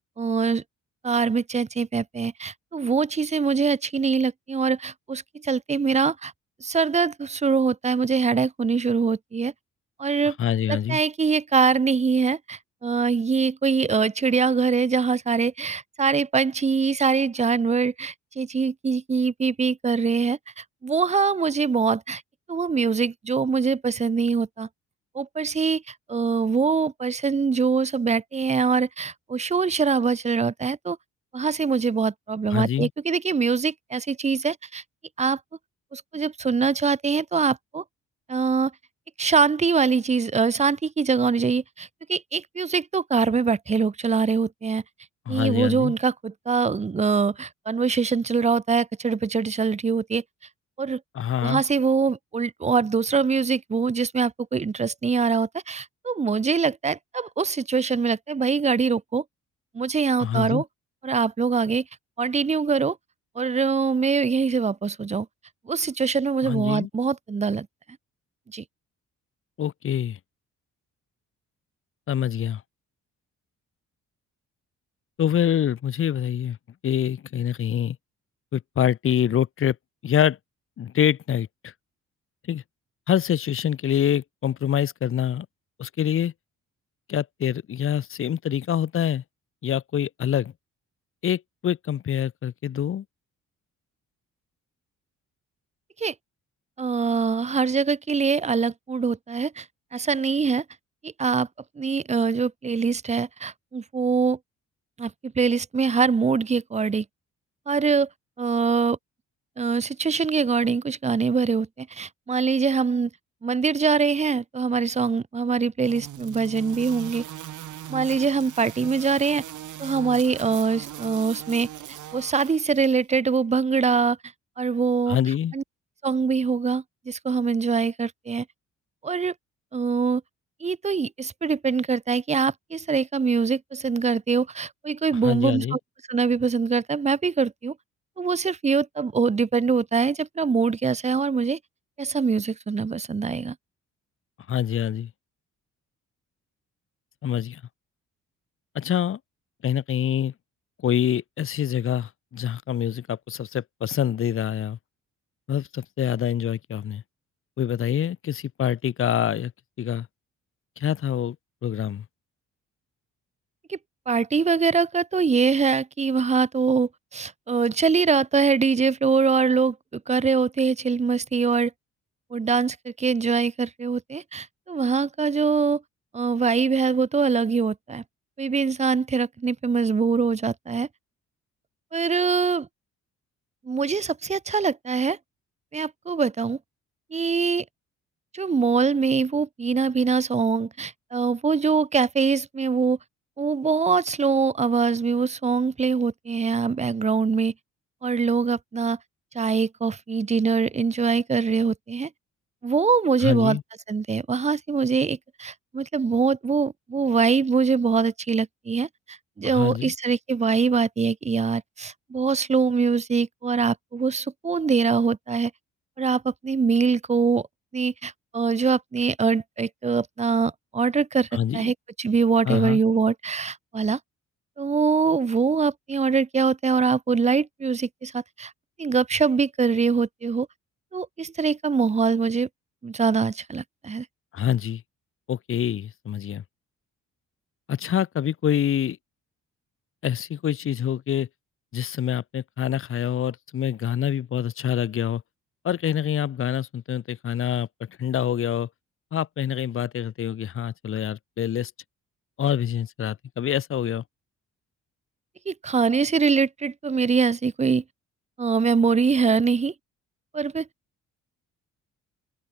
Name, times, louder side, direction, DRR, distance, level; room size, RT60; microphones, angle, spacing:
voice 1, 0.2-0.6 1.0-6.3 6.6-9.5 10.0-10.4 10.7-22.2 22.5-24.7 25.1-31.0 31.3-34.8 35.2-35.4 35.9-37.8 38.3-38.7 39.2-44.8 45.3-50.2 50.8-51.0 51.4-59.2 59.7-60.6 61.0-61.8 62.2-63.0 63.4-65.3 65.7-67.7 68.5-68.6 96.0-96.1 96.8-99.7 99.9-100.6 101.0-101.5 101.8-104.4 105.0-107.0 107.7-108.1 108.4-109.0 109.6-113.1 113.4-117.2 117.9-119.4 119.8-121.7 122.1-124.2 124.6-125.2 125.5-125.6 126.0-128.4 129.0-129.3 129.7-130.2 130.6-135.8 136.1-137.7 138.2-141.6 142.0-143.5 163.7-163.8 164.1-171.7 172.3-175.8 176.1-178.0 178.4-180.9 181.9-182.7 183.7-185.2 185.7-186.6 187.1-187.6 188.3-193.0 193.4-197.5 198.0-199.0 199.3-202.1 202.6-203.6 203.9-215.5 216.0-217.5 217.7-221.3 221.5-224.0 224.6-228.5 228.8-230.5 230.9-232.5 232.8-234.1 255.5-257.8 258.4-259.7 260.3-260.7, right 5 dB, 25° right, 0.7 m, -23 dB
voice 2, 10.3-11.0 32.5-32.9 45.3-45.9 51.1-51.6 60.2-60.6 66.4-66.9 69.6-70.2 72.1-72.6 75.2-76.6 76.8-78.0 78.5-79.8 80.0-80.4 80.8-81.7 82.5-82.6 83.1-85.5 85.8-86.3 87.1-89.2 89.6-90.5 91.2-93.0 125.1-125.5 135.2-135.8 144.5-145.1 147.2-147.6 148.7-149.2 149.6-150.3 150.8-154.8 155.5-157.0 157.6-159.5 159.8-160.1 160.8-161.4 161.6-162.0 203.2-203.6 209.4-209.9 221.3-221.7 222.5-222.8 234.3-234.8 235.3-236.4 237.7-239.0 240.0-241.3 241.7-245.2 245.6-247.7 248.0-248.7 249.1-251.7 252.4-254.0, left 9 dB, 45° left, 0.8 m, -25 dB
sound 1, 115.8-123.0, right 13 dB, 80° right, 4.1 m, -39 dB
open air
cardioid pair, 90°, 30 cm